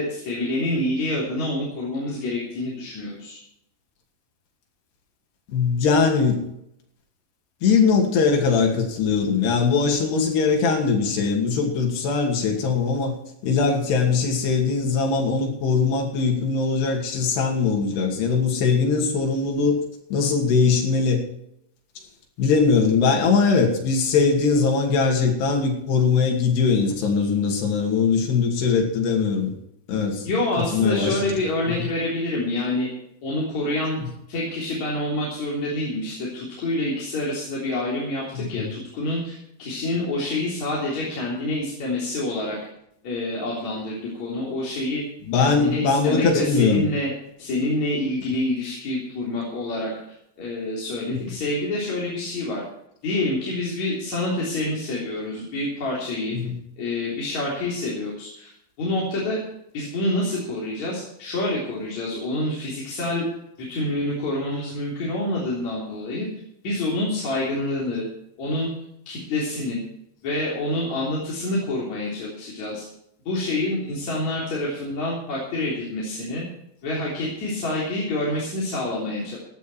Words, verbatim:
Sevilenin iyiliği adına onu korumamız gerektiğini düşünüyoruz. Yani bir noktaya kadar katılıyorum. Yani bu aşılması gereken de bir şey. Bu çok dürtüsel bir şey tamam ama illa ki yani bir şey sevdiğin zaman onu korumakla yükümlü olacak kişi sen mi olacaksın? Ya da bu sevginin sorumluluğu nasıl değişmeli? Bilemiyorum ben ama evet biz sevdiğin zaman gerçekten bir korumaya gidiyor insan özünde sanırım. Bunu düşündükçe reddedemiyorum. Evet, Yo aslında katılmaya şöyle bir başladım. örnek verebilirim. Yani onu koruyan tek kişi ben olmak zorunda değilim. İşte tutkuyla ikisi arasında bir ayrım yaptık ya. Tutkunun kişinin o şeyi sadece kendine istemesi olarak e, adlandırdık onu. O şeyi kendine Ben ben buna istemek ve katılmıyorum. seninle seninle ilgili ilişki kurmak olarak e, söyledik. Sevgide şöyle bir şey var. Diyelim ki biz bir sanat eserini seviyoruz, bir parçayı, e, bir şarkıyı seviyoruz. Bu noktada biz bunu nasıl koruyacağız? Şöyle koruyacağız. Onun fiziksel bütünlüğünü korumamız mümkün olmadığından dolayı biz onun saygınlığını, onun kitlesini ve onun anlatısını korumaya çalışacağız. Bu şeyin insanlar tarafından takdir edilmesini ve hak ettiği saygıyı görmesini sağlamaya çalışacağız.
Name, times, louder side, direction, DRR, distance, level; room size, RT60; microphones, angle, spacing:
voice 1, 0.0-3.4 30.2-32.9 33.2-34.0 34.3-42.6 43.0-45.0 45.3-47.1 47.4-49.9 50.4-52.6 53.0-56.4 56.8-58.5 58.8-59.4 59.7-63.2 63.7-66.3 66.6-68.0 68.4-68.7 69.1-69.8 70.2-72.8 73.3-76.4 76.8-79.4, left 2 dB, 45° left, -5 dB, 4.7 m, -27 dB
voice 2, 5.5-6.4 7.6-13.2 13.4-19.8 20.1-21.2 22.4-29.5 29.9-30.3 30.7-31.3 38.3-38.7 45.3-46.9 51.1-51.2 56.3-56.5, left 5 dB, 85° left, 1 dB, 4.6 m, -21 dB
16.5 x 11.0 x 4.5 m, 0.78 s
omnidirectional pair, 4.6 m